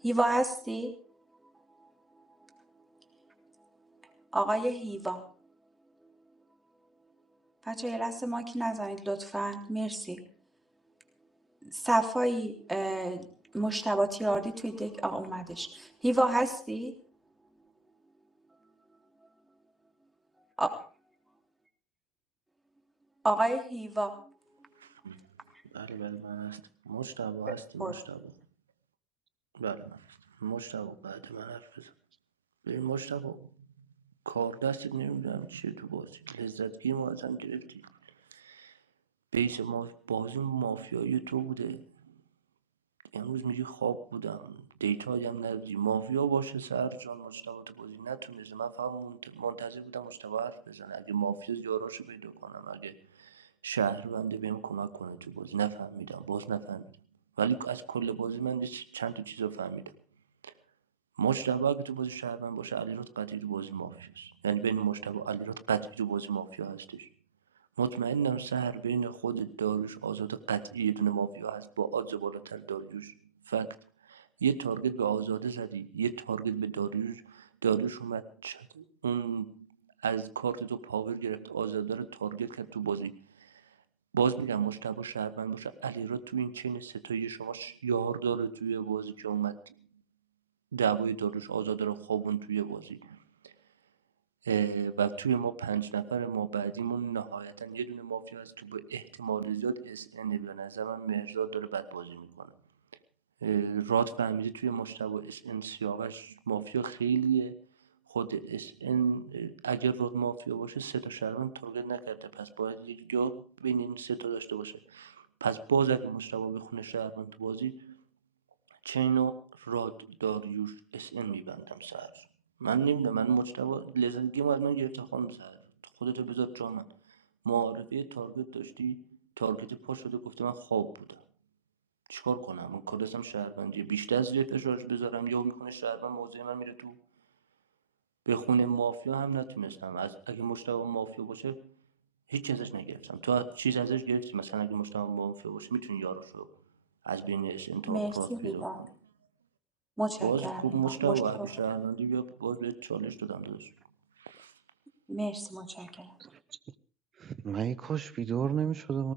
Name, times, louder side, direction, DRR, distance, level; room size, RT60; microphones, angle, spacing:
voice 1, 0.0-0.9 4.3-5.2 7.6-10.2 11.7-13.3 13.5-16.9 20.6-20.7 23.2-24.1 27.8-27.9 147.9-148.8 150.0-151.5 155.1-156.1, right 1 dB, 10° right, 4 dB, 3.4 m, -30 dB
voice 2, 24.8-25.2 25.7-28.3 29.5-30.0 30.4-31.9 32.6-33.4 34.3-37.9 38.3-38.7 39.3-42.1 43.1-56.8 57.4-59.8 60.4-60.5 61.2-67.1 67.8-73.1 73.5-73.8 74.1-79.7 80.0-83.1 83.4-83.5 84.1-89.7 90.7-93.2 93.4-93.5 94.4-102.5 103.4-107.6 108.1-118.0 118.8-122.2 122.6-125.6 126.0-126.9 127.4-129.0 129.4-131.2 132.1-137.0 138.3-141.6 142.3-146.5 147.0-148.9 150.2-153.7 154.2-154.5, right 7 dB, 75° right, 16 dB, 0.8 m, -32 dB
voice 3, 157.2-159.1, right 8 dB, 35° right, 18 dB, 0.8 m, -32 dB
19.0 x 18.0 x 3.6 m, 0.39 s
figure-of-eight pair, 65°, 0 cm